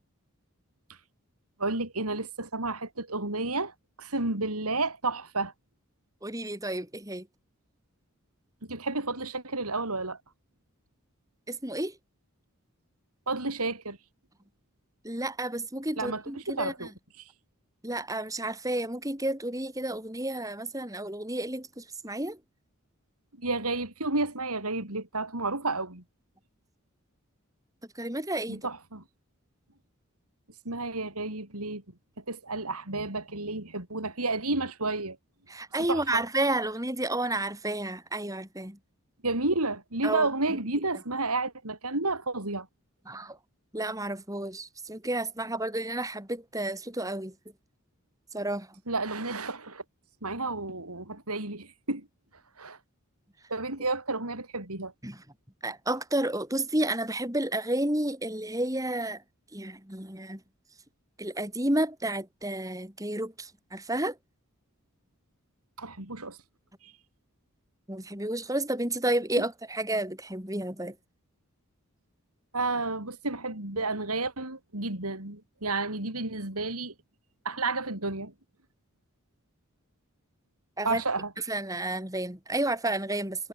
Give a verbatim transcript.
بقول لك انا لسه سامعه حته اغنيه، اقسم بالله تحفه. قولي لي طيب ايه هي؟ انت بتحبي فضل شاكر الاول ولا لا؟ اسمه ايه؟ فضل شاكر. لا بس ممكن لا، تقولي ما لي تقوليش ما كده. تعرفيهوش. لا مش عارفاه، ممكن كده تقولي لي كده اغنيه مثلا، او الاغنيه إيه اللي انت كنت بتسمعيها؟ يا غايب، في اغنيه اسمها يا غايب ليه بتاعته معروفه قوي. طب كلماتها ايه دي طب؟ تحفه. اسمها يا غايب ليه، هتسأل احبابك اللي يحبونك، هي قديمه شويه بس ايوه تحفه. عارفاها الاغنيه دي، اه انا عارفاها، ايوه عارفاها. جميله. ليه بقى اه اغنيه جديده جديدة. اسمها قاعد مكاننا فظيعه. لا معرفهاش، بس ممكن اسمعها برضه لان انا حبيت صوته قوي صراحه. لا الاغنيه دي تحفه بجد. اسمعيها وهتدعي لي. طب انت ايه اكتر اغنيه بتحبيها؟ اكتر بصي انا بحب الاغاني اللي هي يعني القديمه بتاعت كايروكي، عارفاها؟ ما بحبوش اصلا. ما بتحبيهوش خالص؟ طب انتي طيب ايه اكتر حاجة بتحبيها طيب؟ آه بصي، بحب أنغام جدا. يعني دي بالنسبة لي أحلى حاجة في الدنيا. اغاني إيه أعشقها. مثلا؟ انغام، ايوه عارفة انغام بس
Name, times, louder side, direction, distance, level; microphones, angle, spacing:
voice 1, 1.6-3.7 4.0-5.5 8.6-10.2 13.3-14.0 16.0-16.9 23.4-26.0 28.5-29.0 30.7-31.8 32.3-35.2 35.9-36.2 39.2-42.7 48.9-49.8 50.2-52.1 52.6-52.8 53.5-54.9 65.8-66.4 66.8-66.9 69.4-69.5 72.5-76.9 77.4-78.3 80.8-81.3, right 3 dB, 85° right, 5.8 m, -31 dB
voice 2, 6.2-7.3 11.5-11.9 15.0-16.9 17.8-22.4 28.0-28.6 35.5-38.8 40.0-40.3 43.1-43.4 43.7-47.3 48.3-48.7 55.0-55.2 55.6-59.2 59.5-60.4 61.2-64.1 67.9-70.9 80.8-81.0 81.5-83.5, right 1 dB, 15° right, 4.9 m, -31 dB
head